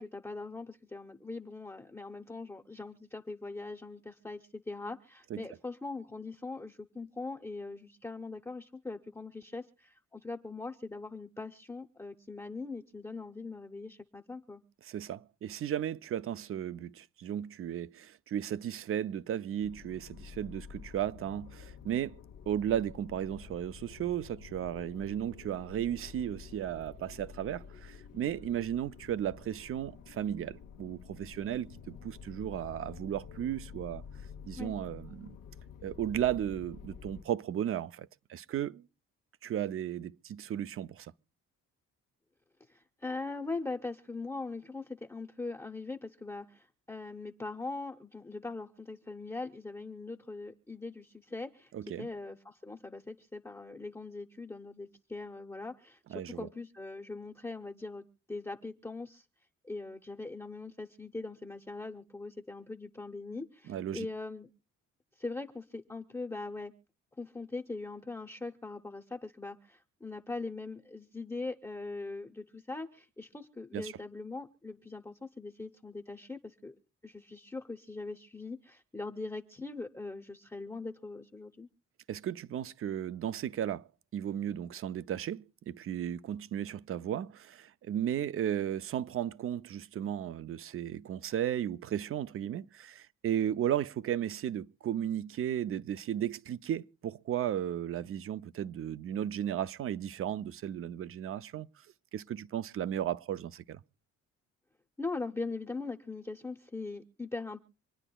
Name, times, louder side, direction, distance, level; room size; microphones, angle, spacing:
voice 1, 0.0-14.6 34.5-34.7 42.7-51.7 52.0-59.2 59.6-64.5 65.2-66.7 67.2-76.7 77.0-81.7 105.0-107.6, left 3 dB, 10° left, 0.7 m, -41 dB
voice 2, 14.8-22.2 22.5-34.0 34.4-35.4 35.8-38.8 39.4-41.1 51.7-52.1 56.1-56.5 63.7-64.1 73.7-73.9 82.1-83.9 84.1-101.7 102.1-103.8, right 10 dB, 45° right, 0.5 m, -35 dB
sound 1, 19.6-37.2, left 7 dB, 85° left, 1.0 m, -49 dB
26.5 x 9.8 x 2.3 m
cardioid pair, 90°, 30 cm